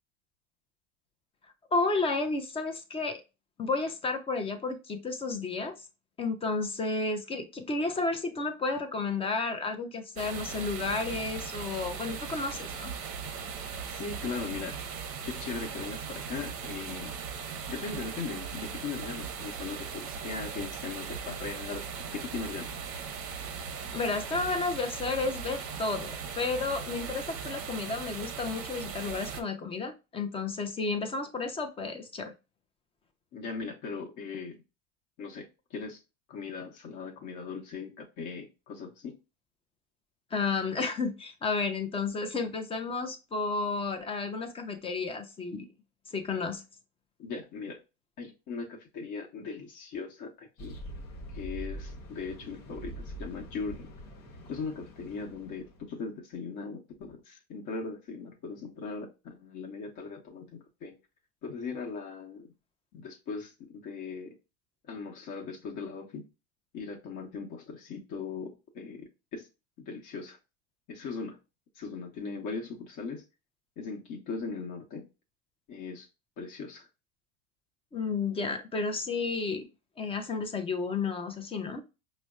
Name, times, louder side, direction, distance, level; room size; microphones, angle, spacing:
voice 1, 1.7-3.2 3.6-5.8 6.2-12.9 23.9-32.3 40.3-45.7 46.1-46.6 77.9-79.7 80.0-81.8, left 3 dB, 15° left, 0.4 m, -32 dB
sound 1, 10.2-29.4, right 6 dB, 35° right, 0.6 m, -39 dB
voice 2, 13.9-14.8 15.2-17.1 17.7-22.7 33.3-34.6 35.2-36.0 36.3-39.2 47.2-47.8 48.2-50.8 51.3-53.9 54.5-61.0 61.4-62.5 62.9-64.4 64.8-66.2 66.7-69.5 69.8-70.4 70.9-71.4 71.7-73.2 73.8-75.1 75.7-76.1 76.4-76.9, left 5 dB, 45° left, 1.0 m, -39 dB
sound 2, 50.6-55.9, equal, 70° left, 1.1 m, -43 dB
4.9 x 2.1 x 2.3 m
hypercardioid pair, 100°, 43 cm